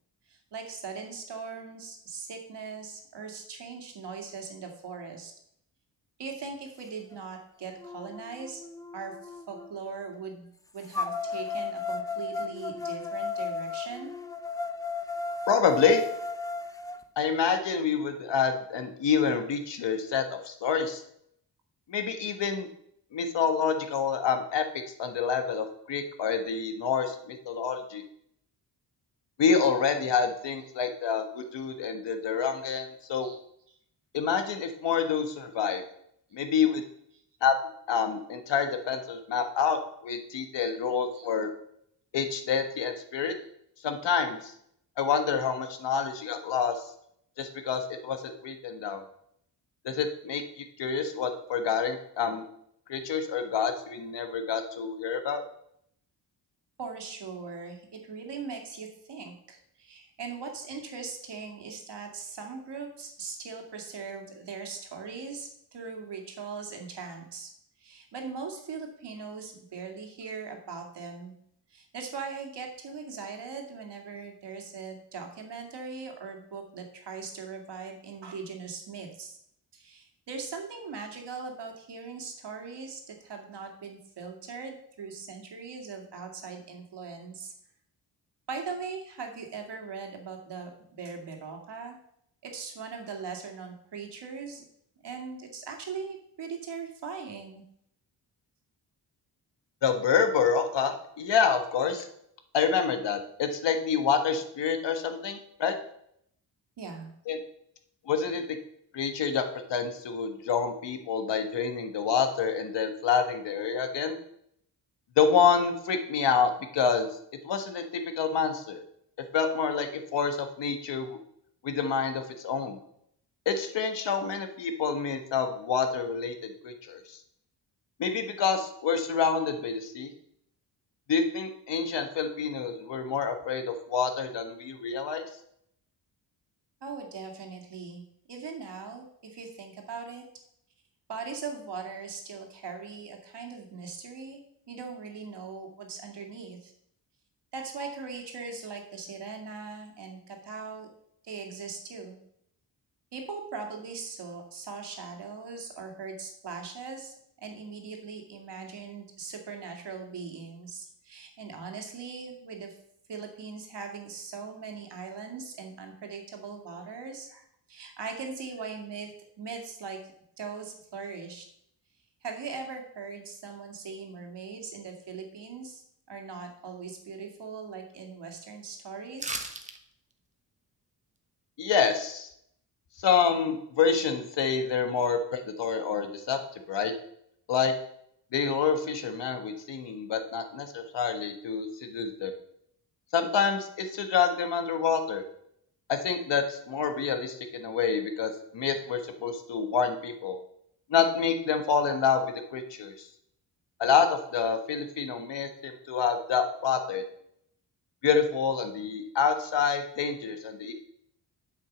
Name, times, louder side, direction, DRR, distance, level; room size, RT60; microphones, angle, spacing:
voice 1, 0.3-5.3 6.2-8.6 8.9-14.1 33.2-33.4 33.7-33.8 41.1-41.3 56.8-67.5 67.8-71.3 71.7-79.4 79.7-87.5 88.5-92.0 92.4-94.6 95.0-97.6 106.8-107.1 136.8-138.0 138.3-140.2 141.1-144.4 144.7-146.7 147.5-150.9 151.2-152.2 153.1-157.1 157.4-162.8 163.1-169.1 169.4-170.0 170.4-171.4 172.2-179.4, right 5 dB, 75° right, 3 dB, 2.2 m, -40 dB
sound 1, 7.1-7.2 7.8-9.7 10.9-17.0, left 4 dB, 10° left, 0.6 m, -34 dB
voice 2, 15.5-16.0 17.2-21.0 21.9-22.7 23.1-28.0 29.4-33.3 34.1-35.8 36.3-36.8 37.4-37.6 37.9-41.5 42.1-43.3 43.8-44.5 45.0-46.8 47.4-49.0 49.8-52.4 52.9-55.4 99.8-102.1 102.5-105.7 107.3-107.4 108.1-108.6 108.9-114.2 115.2-117.1 117.4-118.8 119.3-121.2 121.6-122.8 123.4-127.2 128.0-130.1 131.1-135.2 181.6-182.3 183.0-186.4 186.7-186.9 187.5-187.7 188.3-192.3 193.1-195.2 195.9-200.4 200.9-202.2 202.5-203.1 203.8-207.0 208.0-210.7, left 6 dB, 80° left, 7 dB, 1.4 m, -27 dB
sound 2, 179.2-179.8 180.1-180.2, right 2 dB, 15° right, 1.1 m, -35 dB
8.3 x 7.2 x 6.1 m, 0.70 s
wide cardioid pair, 115°, 42 cm